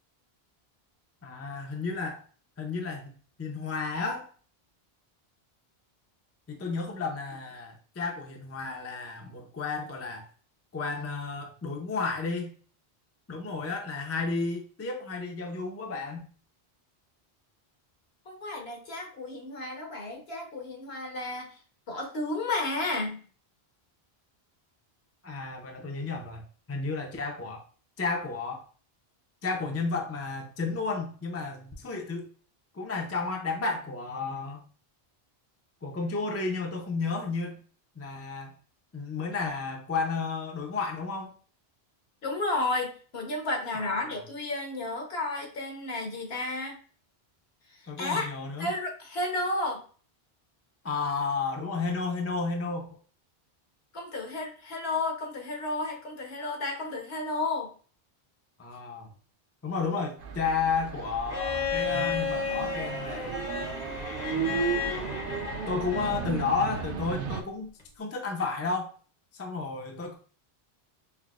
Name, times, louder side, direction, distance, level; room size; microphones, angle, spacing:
voice 1, 1.2-2.2 2.6-4.3 6.5-10.3 10.7-12.5 13.3-16.3 25.2-27.6 28.0-28.6 29.4-32.3 32.7-34.6 35.8-37.6 38.0-38.5 38.9-41.3 43.7-44.2 47.9-48.7 50.8-53.0 58.6-59.1 59.6-63.5 65.7-68.9 69.3-70.1, left 4 dB, 20° left, 0.4 m, -32 dB
voice 2, 18.3-21.6 21.9-23.2 42.2-46.8 48.0-48.3 48.6-49.8 53.9-57.7, left 2 dB, 75° left, 1.3 m, -32 dB
sound 1, 60.2-67.4, right 6 dB, 65° right, 0.7 m, -34 dB
Bowed string instrument, 61.3-66.3 67.8-67.9, left 6 dB, 45° left, 0.7 m, -33 dB
5.6 x 2.1 x 2.3 m
omnidirectional pair, 1.1 m